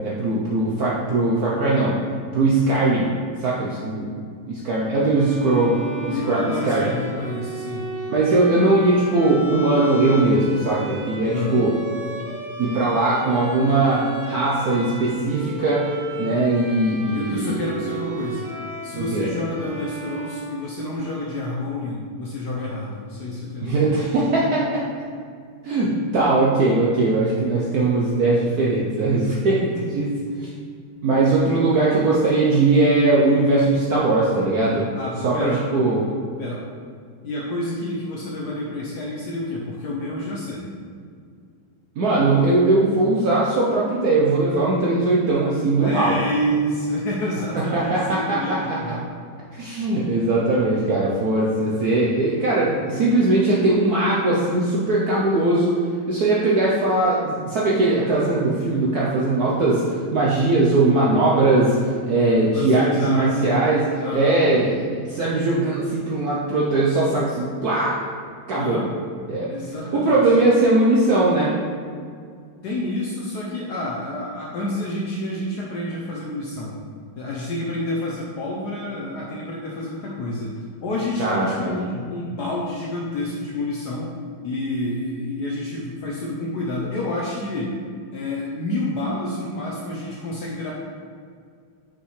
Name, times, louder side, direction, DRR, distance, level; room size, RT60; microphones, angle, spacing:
voice 1, 0.0-2.0 2.3-3.1 3.4-5.7 6.3-6.9 8.1-11.7 12.6-15.9 16.2-17.5 18.9-19.3 23.6-24.8 25.6-30.5 31.0-34.9 35.2-36.0 42.0-46.2 47.5-48.8 49.5-55.7 56.1-68.0 68.5-68.8 69.3-69.5 69.9-71.5 81.2-81.7, right 2 dB, 70° right, -5 dB, 0.9 m, -20 dB
Bowed string instrument, 5.1-21.2, right 1 dB, 50° right, 1.2 m, -34 dB
voice 2, 6.1-7.9 11.3-11.6 17.1-18.5 18.8-23.9 34.9-35.6 36.4-36.6 37.2-40.7 45.8-49.0 62.5-63.6 64.0-64.3 68.5-68.9 69.5-70.4 72.6-76.8 77.2-84.1 84.4-87.7 88.1-90.7, left 1 dB, 70° left, -3 dB, 1.0 m, -29 dB
6.0 x 5.5 x 3.2 m, 2.2 s
omnidirectional pair, 2.4 m